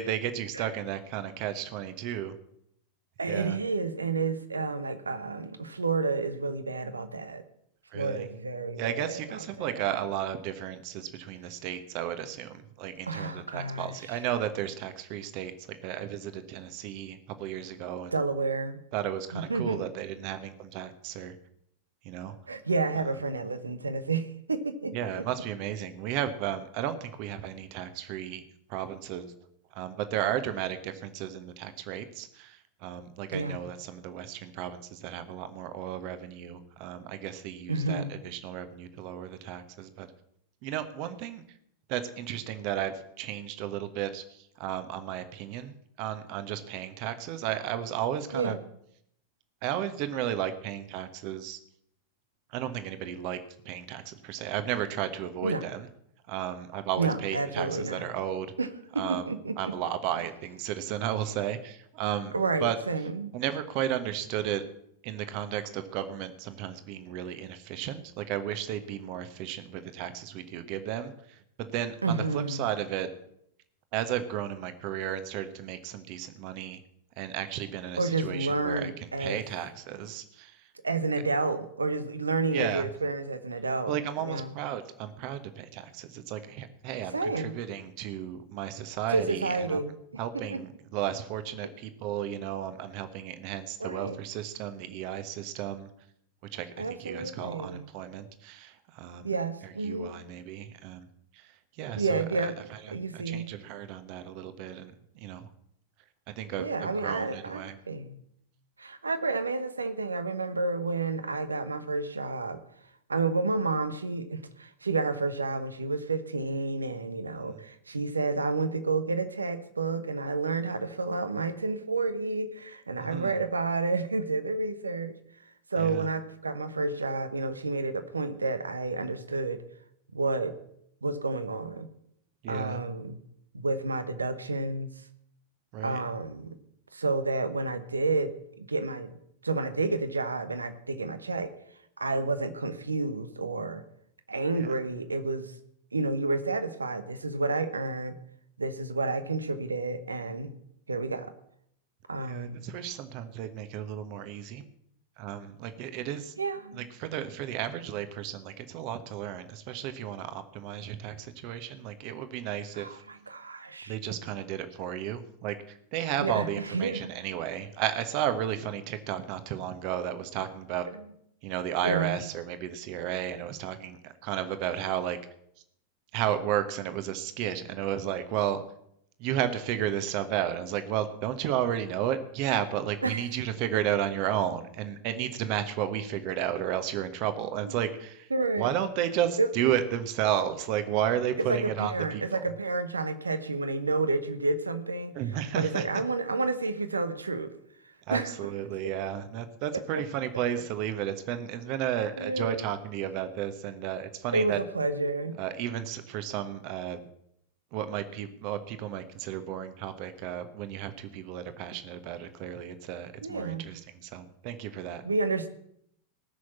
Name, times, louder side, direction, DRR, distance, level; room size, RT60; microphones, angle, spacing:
voice 1, 0.0-2.3 3.3-3.6 7.9-8.3 8.8-15.5 15.8-18.1 18.9-21.3 22.0-22.4 24.9-28.4 28.7-29.3 29.7-40.1 40.6-41.4 41.9-48.6 49.6-51.6 52.5-53.4 53.6-55.9 56.3-58.5 59.0-59.3 59.6-62.3 62.6-62.8 63.3-64.6 65.0-73.1 73.9-76.8 77.2-80.6 82.5-82.8 83.9-89.8 90.2-95.9 96.5-99.3 99.8-101.1 101.3-101.5 101.8-102.5 103.1-105.5 106.4-107.7 117.4-117.6 123.0-123.3 125.8-126.1 132.4-132.8 135.7-136.0 144.6-144.7 152.3-154.6 155.2-156.3 156.7-163.0 163.9-170.9 171.4-175.2 176.1-178.6 179.2-188.3 188.6-192.4 195.1-195.9 198.1-204.6 205.4-207.1 207.7-215.0, right 11 dB, 45° right, 10 dB, 1.3 m, -33 dB
voice 2, 3.2-7.4 7.9-9.9 13.1-14.2 18.1-18.8 19.3-19.8 22.5-25.2 33.3-33.6 37.7-38.1 48.3-48.6 55.4-55.6 57.0-58.0 58.6-58.7 58.9-59.6 62.3-63.3 72.0-72.7 78.0-79.4 80.8-84.5 87.1-87.6 89.1-89.9 90.3-90.6 91.6-91.7 93.8-94.2 96.8-97.8 99.2-100.2 102.0-102.5 102.9-103.5 106.5-108.2 108.8-112.6 113.1-125.1 125.7-129.6 130.1-130.6 131.0-131.9 132.5-133.2 133.5-134.9 135.8-136.6 136.9-138.3 138.6-139.1 139.4-141.5 142.0-143.8 144.3-145.5 145.9-148.2 148.6-150.5 150.9-151.3 152.1-152.6 156.4-156.9 162.8-163.9 166.2-167.1 171.8-172.2 183.0-183.2 187.6-187.7 188.3-188.7 189.4-189.5 191.5-195.1 195.5-197.5 198.1-198.3 199.7-199.8 202.2-202.6 204.3-205.4 213.2-213.6 215.0-215.5, right 3 dB, 75° right, 11 dB, 1.0 m, -30 dB
19.0 x 6.4 x 7.2 m, 0.71 s
figure-of-eight pair, 90°, 0 cm